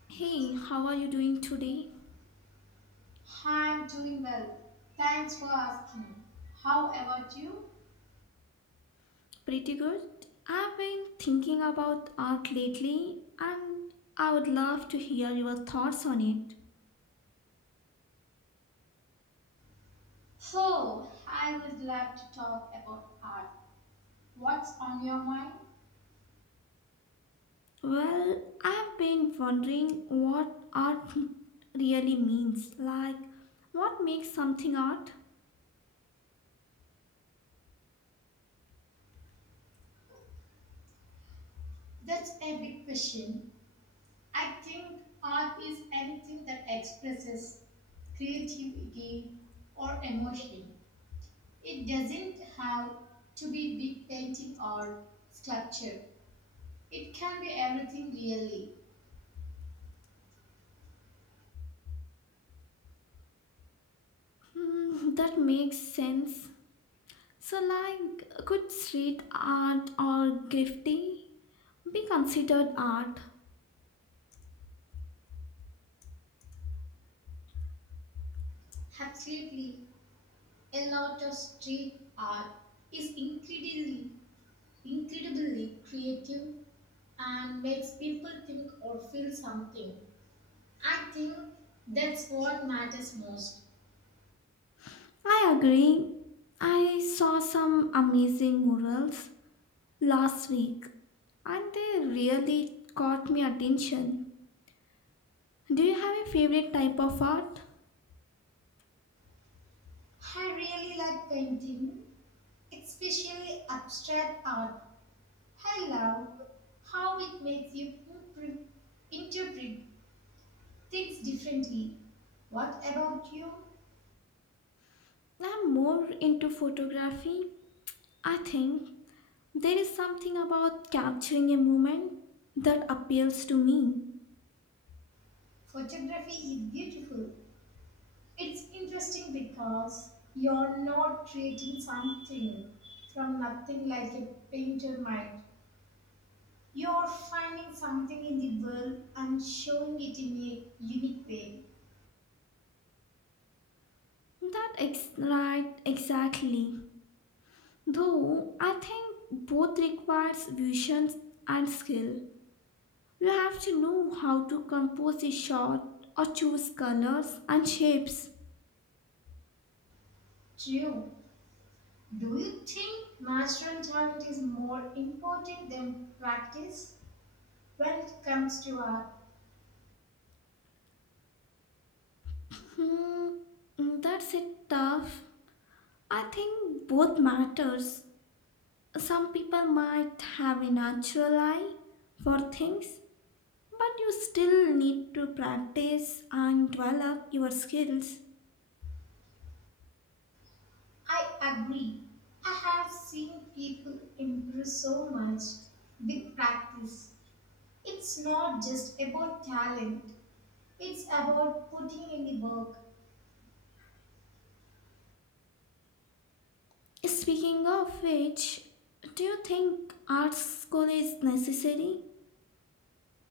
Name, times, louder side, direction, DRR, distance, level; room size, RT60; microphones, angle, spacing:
voice 1, 0.1-1.8 9.5-10.0 10.5-13.8 14.2-16.4 27.8-28.4 28.6-30.4 30.7-31.3 31.7-33.2 33.7-35.0 64.5-66.3 67.5-68.1 68.5-71.2 71.9-73.2 94.8-95.0 95.2-96.0 96.6-99.2 100.0-100.7 101.5-102.7 103.0-104.2 105.7-107.4 125.4-127.5 128.2-128.8 129.6-132.1 132.6-134.0 154.4-156.8 157.9-161.1 161.5-162.2 163.2-165.8 166.2-168.0 182.5-183.3 183.8-184.4 184.7-185.2 186.1-187.9 188.9-191.7 192.2-192.9 193.7-196.0 196.3-198.1 217.0-218.6 219.2-219.8 220.1-222.0, left 5 dB, 70° left, 8 dB, 0.4 m, -29 dB
voice 2, 3.2-4.5 5.0-6.2 6.5-7.6 20.4-23.4 24.4-25.6 40.1-40.2 42.0-43.4 44.3-44.9 45.2-47.5 48.1-49.3 49.8-50.7 51.6-52.9 53.4-54.9 55.4-56.0 56.9-58.6 78.9-79.8 80.7-81.9 82.2-82.5 82.9-84.1 84.8-86.5 87.2-90.0 90.8-91.5 91.9-93.5 110.2-112.0 112.7-114.7 115.6-116.3 116.8-118.5 119.1-119.8 120.9-121.9 122.5-123.6 135.7-137.3 138.4-140.1 140.3-144.3 144.5-145.3 146.7-151.6 170.6-171.1 172.1-176.9 177.8-179.0 201.0-201.9 202.4-205.6 206.0-207.1 207.8-210.0 210.8-212.7, equal, 30° right, -3 dB, 1.1 m, -35 dB
5.2 x 2.2 x 2.5 m, 0.82 s
head